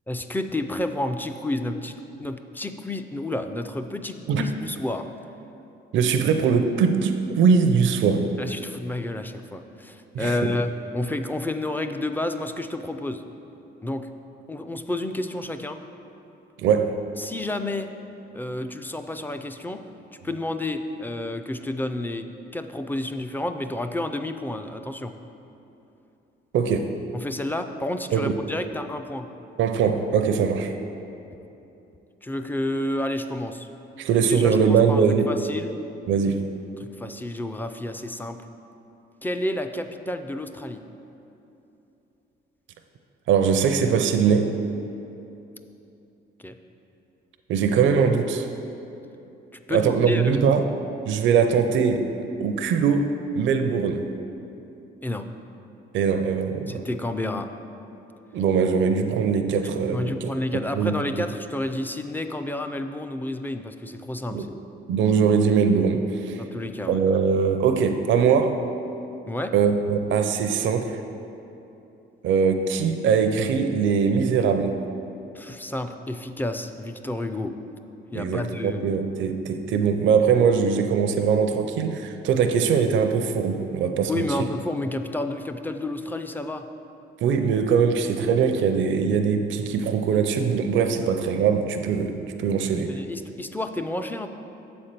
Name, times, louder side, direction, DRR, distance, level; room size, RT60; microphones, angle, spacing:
voice 1, 0.1-5.1 8.4-13.2 13.8-14.1 14.5-15.8 17.2-17.9 18.3-19.8 20.2-25.1 27.1-29.3 32.2-33.7 34.3-35.7 36.8-38.4 39.2-40.8 46.4-46.6 49.7-50.4 55.0-55.3 56.7-57.5 59.9-64.5 66.3-67.0 69.3-69.5 75.3-77.6 78.1-78.8 84.1-86.6 92.8-94.3, left 1 dB, 10° left, 7 dB, 0.4 m, -30 dB
voice 2, 5.9-8.3 10.1-10.4 16.6-17.0 26.5-26.9 28.1-28.3 29.6-30.7 34.0-35.3 36.1-36.4 43.3-44.6 47.5-48.5 49.7-50.6 51.1-52.1 52.4-54.0 55.9-56.8 58.3-60.3 60.8-61.0 64.3-64.5 64.9-66.4 66.9-68.6 69.5-71.0 72.2-74.7 78.1-84.3 87.2-92.9, right 6 dB, 70° right, 6 dB, 0.5 m, -21 dB
7.3 x 4.3 x 6.6 m, 2.9 s
cardioid pair, 90°, 20 cm